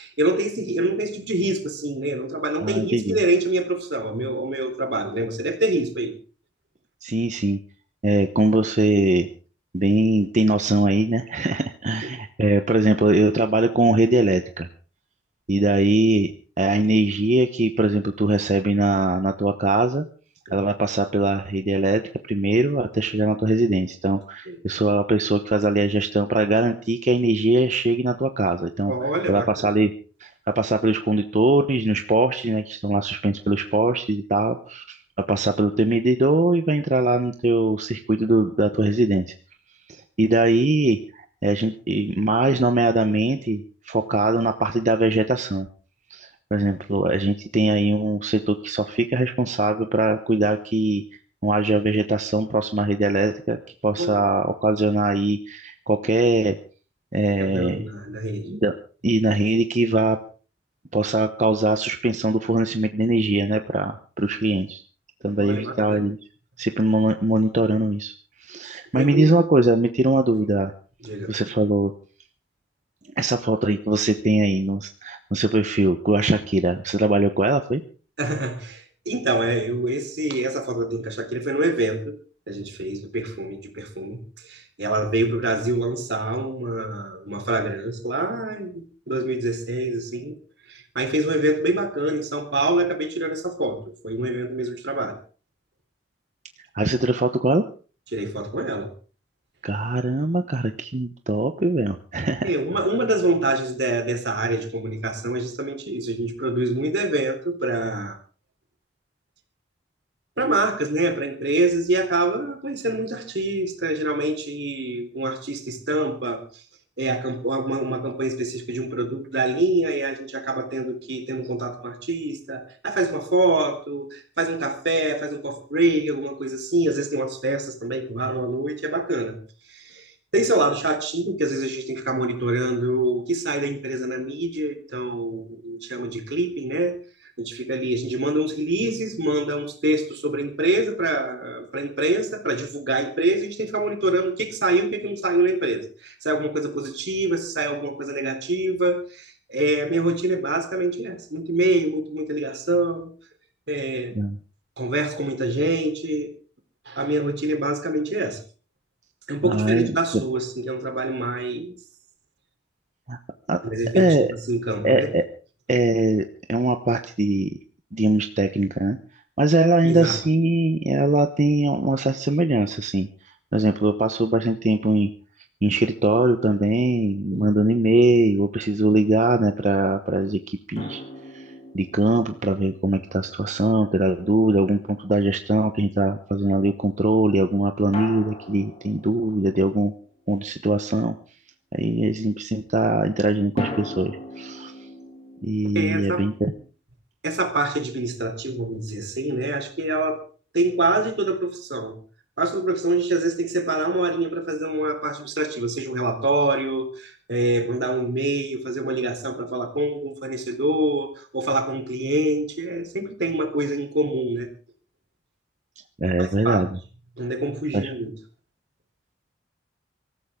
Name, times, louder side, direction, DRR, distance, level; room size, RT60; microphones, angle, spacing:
voice 1, 0.0-6.1 12.0-12.1 20.5-20.6 24.5-24.6 28.9-29.7 54.0-54.3 57.4-58.6 65.4-66.0 69.0-69.3 71.1-71.4 78.2-82.2 82.5-84.2 84.4-90.4 90.7-93.8 94.0-95.2 98.1-98.9 102.4-108.2 110.4-116.6 117.0-129.4 129.7-137.0 137.4-153.1 153.7-154.1 154.8-156.3 156.9-158.4 159.3-161.7 163.6-165.1 169.8-170.2 177.3-177.5 195.7-196.2 197.2-200.2 200.5-202.0 202.4-214.5 216.2-216.6 217.2-218.1, right 2 dB, 80° right, 6 dB, 3.8 m, -25 dB
voice 2, 2.6-3.2 7.0-7.6 8.0-9.3 9.7-14.7 15.5-16.3 16.6-20.0 20.5-22.0 22.3-29.9 30.2-30.3 30.5-35.0 35.3-39.3 40.2-45.7 46.1-51.0 51.4-53.6 53.8-56.6 57.1-57.8 58.5-58.7 59.0-60.2 60.9-64.8 65.2-66.2 66.6-68.1 68.4-70.7 71.3-71.9 73.2-77.8 96.7-97.6 99.6-102.5 102.7-102.8 154.1-154.4 159.4-160.2 163.1-163.2 163.5-163.6 163.9-164.3 164.8-165.2 165.7-167.6 167.9-169.0 169.4-173.1 173.5-175.1 175.6-181.0 181.3-181.4 181.7-189.9 190.3-191.1 191.7-194.7 195.4-196.5 216.0-216.7 217.7-217.9, right 2 dB, 45° right, 7 dB, 1.0 m, -21 dB
sound 1, 180.8-184.1 187.9-189.9 193.6-196.7, left 1 dB, 35° left, 3.5 m, -37 dB
24.0 x 14.5 x 3.7 m, 0.38 s
head